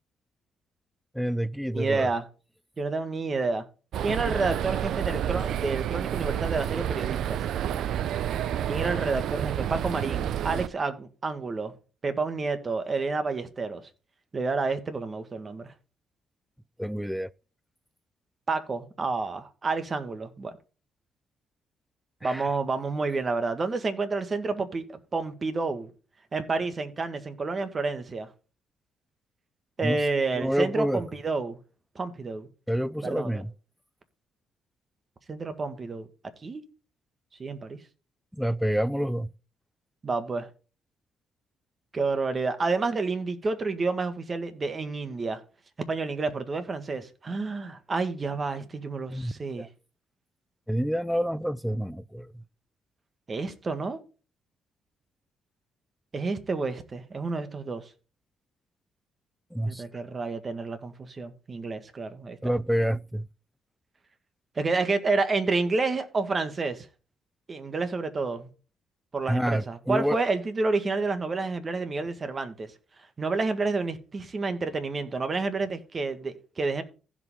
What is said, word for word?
El de Kid. Ni idea. Yo no tengo ni idea. ¿Quién era el redactor jefe del, Crón del Crónico Universal de la serie Periodistas? ¿Quién era el redactor jefe? Paco Marín, Alex Ángulo, Pepa Un Nieto, Elena Ballesteros. Le voy a dar a este porque me gusta el nombre. Tengo idea. Paco. Ah, Alex Ángulo. Bueno. Vamos, vamos muy bien, la verdad. ¿Dónde se encuentra el Centro Pompidou? En París, en Cannes, en Colonia, en Florencia. Eh, no, no el Centro Pompidou. Pompidou. Ya yo puse la mía. Centro Pompidou. ¿Aquí? Sí, en París. La pegamos los dos. Va, pues. Qué barbaridad. Además del hindi, ¿qué otro idioma es oficial de, en India? Español, inglés, portugués, francés. ¡Ah! Ay, ya va. Este yo me lo sé. En India no hablan francés, no me acuerdo. Esto, ¿no? ¿Es este o este? Es uno de estos dos. No sé. Qué rabia tener la confusión. Inglés, claro. Ahí está. Lo pegaste. Es que, es que era entre inglés o francés. Inglés sobre todo, por las ah, empresas. ¿Cuál igual... fue el título original de las novelas ejemplares de Miguel de Cervantes? Novelas ejemplares de honestísima entretenimiento. Novelas ejemplares de, que, de, que, de,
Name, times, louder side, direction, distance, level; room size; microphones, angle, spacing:
voice 1, 1.1-2.1 16.8-17.3 22.2-22.5 29.8-30.0 30.3-31.0 32.7-33.5 38.3-39.3 49.1-49.7 50.7-52.4 59.5-59.8 62.4-63.3 69.3-70.2, equal, ahead, 0.5 m, -28 dB
voice 2, 1.7-2.2 2.8-3.7 4.0-7.4 8.7-11.7 12.0-13.8 14.3-15.7 18.5-20.5 22.2-25.9 26.3-28.3 29.8-31.6 32.0-32.5 33.0-33.4 35.3-36.1 36.4-36.6 37.4-37.8 40.0-40.5 41.9-45.4 45.9-49.7 53.3-54.0 56.1-57.8 59.7-62.4 64.6-66.9 67.5-68.5 69.1-72.7 73.2-76.8, right 3 dB, 35° right, 1.8 m, -29 dB
sound 1, 3.9-10.7, right 10 dB, 75° right, 0.6 m, -29 dB
15.5 x 5.3 x 3.6 m
cardioid pair, 90°, 0 cm